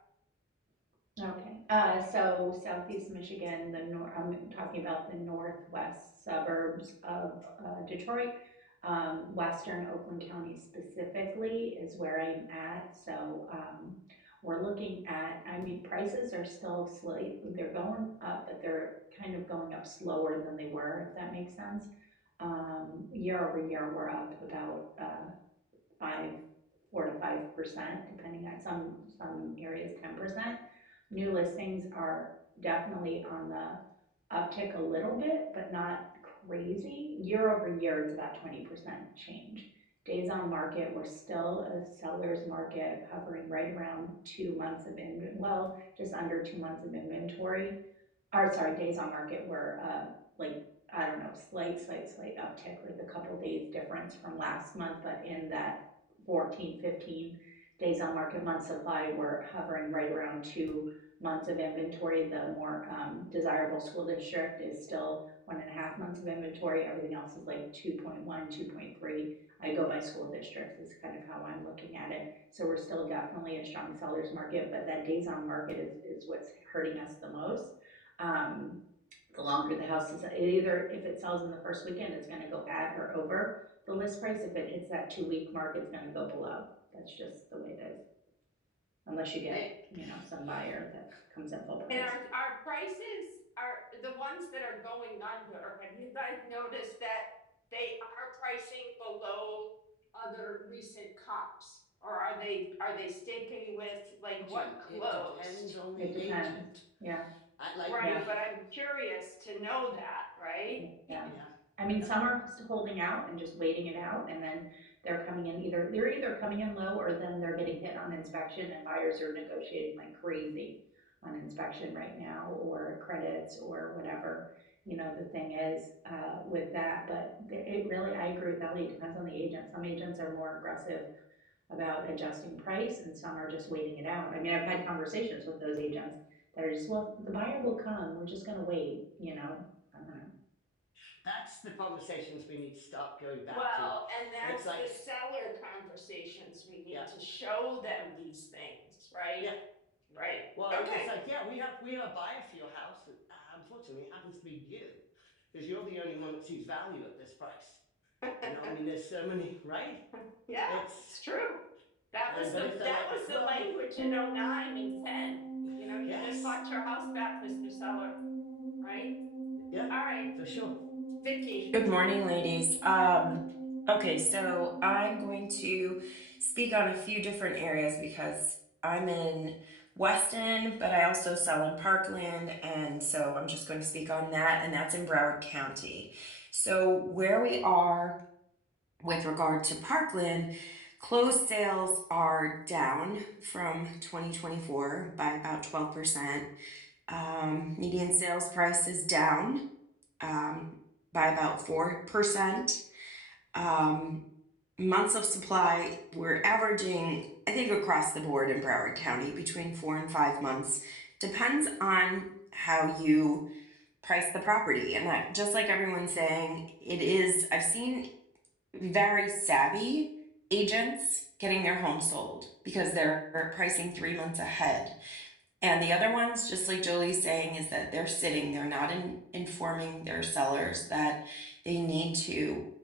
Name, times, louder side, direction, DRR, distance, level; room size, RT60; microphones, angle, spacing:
voice 1, 1.2-5.9 6.3-8.5 8.8-13.9 14.2-21.8 22.4-25.3 26.0-26.4 26.9-32.2 32.5-33.8 34.3-39.6 40.1-47.7 48.3-50.1 50.4-50.6 50.9-55.7 56.3-60.8 61.2-65.2 65.5-69.2 69.6-72.2 72.5-76.4 76.6-78.7 79.3-83.5 83.8-86.6 86.9-87.9 89.1-89.6 89.9-91.0 91.3-92.0 106.0-106.6 107.0-107.3 108.0-108.2 110.8-111.4 111.8-120.8 121.2-124.4 124.9-125.8 126.0-131.0 131.7-136.1 136.5-139.6 139.9-140.3, right 1 dB, 40° right, -1 dB, 0.7 m, -37 dB
voice 2, 90.0-90.7 91.1-91.2 104.5-106.7 107.1-108.3 111.3-111.5 140.9-143.9 144.4-144.9 146.9-147.4 149.4-149.5 150.6-157.8 158.4-160.0 160.7-160.8 161.1-161.2 162.3-163.7 165.6-166.5 169.7-169.9 170.4-170.7, left 2 dB, 65° left, -2 dB, 0.4 m, -41 dB
voice 3, 91.9-93.2 93.6-97.2 97.7-99.7 100.1-105.7 107.8-110.8 143.5-148.8 149.1-149.4 150.1-150.4 150.7-151.0 158.2-158.7 160.5-160.8 161.1-161.5 162.1-165.4 165.8-168.1 168.8-169.1 169.9-170.2 171.2-171.7, equal, 15° left, -4 dB, 0.7 m, -39 dB
sound 1, 164.0-176.5 176.7-176.8, right 3 dB, 45° left, 1.1 m, -40 dB
voice 4, 171.7-173.4 173.9-178.4 178.8-188.1 189.0-199.6 200.2-200.6 201.1-204.2 204.8-212.2 212.5-213.4 214.0-218.1 218.7-220.0 220.5-222.4 222.6-225.3 225.6-232.6, right 1 dB, 10° right, 1 dB, 0.3 m, -31 dB
2.4 x 2.2 x 3.5 m, 0.70 s
head